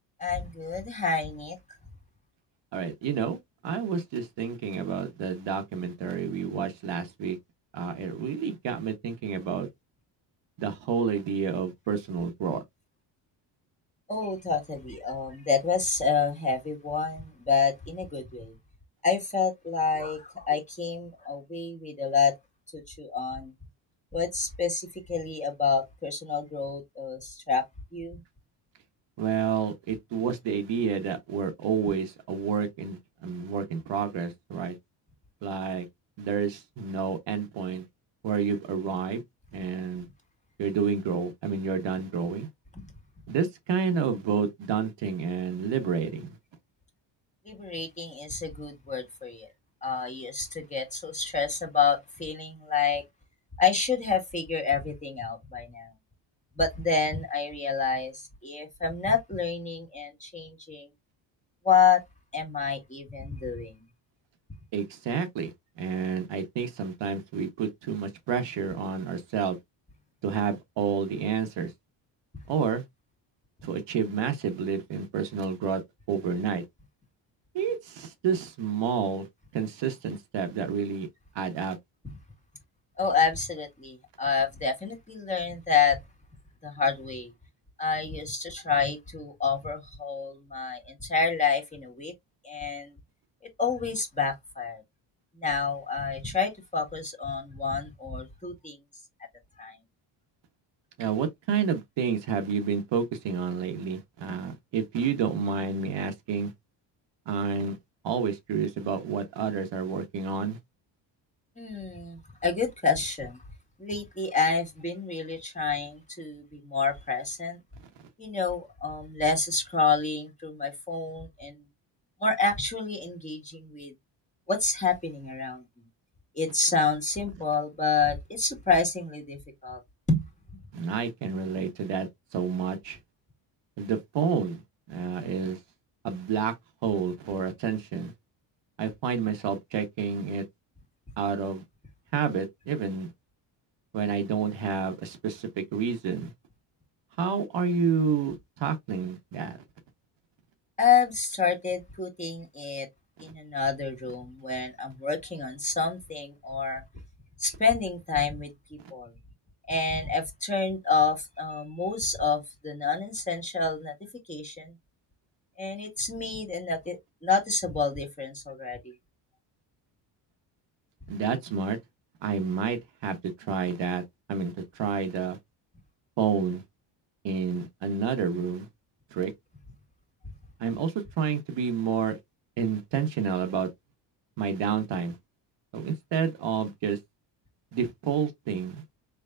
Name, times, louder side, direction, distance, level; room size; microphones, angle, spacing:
voice 1, 0.2-1.6 14.1-18.5 19.0-22.3 22.7-23.5 24.1-27.6 27.9-28.2 31.8-31.9 42.7-42.8 47.5-49.5 49.8-53.0 53.6-55.9 56.6-60.9 61.6-62.0 62.3-63.8 83.0-86.0 86.6-87.3 87.8-92.1 92.4-92.9 93.6-94.8 95.3-98.8 99.6-99.8 111.6-113.4 113.8-117.6 118.2-121.6 122.2-123.9 124.5-125.9 126.4-129.4 129.6-129.8 130.1-130.2 150.8-152.9 153.2-156.8 157.4-158.5 158.9-159.1 159.7-163.9 164.3-164.8 165.6-167.0 167.2-168.9, left 5 dB, 15° left, 1.8 m, -28 dB
voice 2, 2.7-3.4 3.6-7.4 7.7-9.7 10.6-12.6 29.2-34.8 35.4-35.9 36.2-37.8 38.2-39.2 39.5-40.1 40.6-42.5 43.3-46.3 64.7-65.5 65.8-69.6 70.2-71.7 72.5-72.8 73.6-75.8 76.1-76.6 77.5-79.3 79.5-81.1 81.3-81.8 101.0-106.5 107.3-107.8 108.0-110.6 130.7-133.0 133.8-134.6 134.9-135.6 136.0-136.5 136.8-138.1 138.8-140.4 141.2-141.6 142.1-143.1 143.9-146.3 147.2-149.6 171.1-171.8 172.2-173.2 173.5-174.0 174.3-175.4 176.2-176.6 177.2-178.7 179.1-179.3 180.6-182.2 182.6-183.7 184.4-185.1 185.7-187.0 187.7-188.8, right 6 dB, 65° right, 1.1 m, -29 dB
4.5 x 3.4 x 2.5 m
cardioid pair, 100°, 47 cm